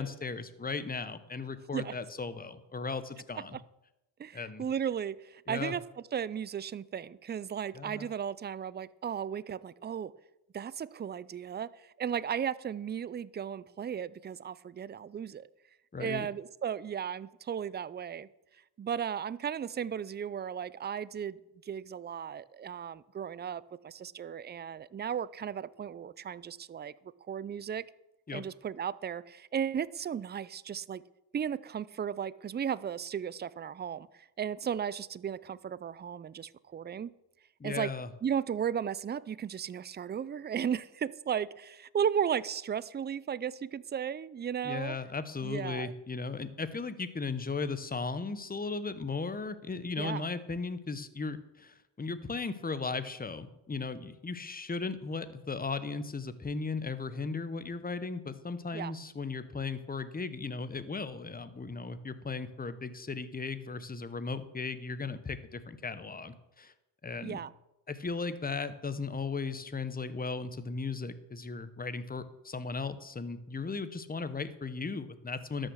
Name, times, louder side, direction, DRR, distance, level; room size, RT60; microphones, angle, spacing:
voice 1, 0.0-3.6 4.3-4.6 5.5-5.7 7.7-8.1 15.9-16.3 28.3-28.4 37.6-38.1 44.6-66.7 67.0-67.4 67.9-75.7, left 4 dB, 20° left, 12 dB, 0.9 m, -36 dB
voice 2, 4.2-5.8 6.1-10.1 10.5-11.7 12.0-15.5 16.0-18.3 18.8-21.4 21.6-26.9 27.3-27.8 28.3-31.0 31.3-34.1 34.4-37.1 37.6-37.9 38.2-45.0 45.4-45.9 50.0-50.2 58.7-58.9 67.2-67.5, right 8 dB, 25° right, 20 dB, 0.3 m, -35 dB
12.5 x 6.5 x 6.3 m, 0.93 s
cardioid pair, 75°, 48 cm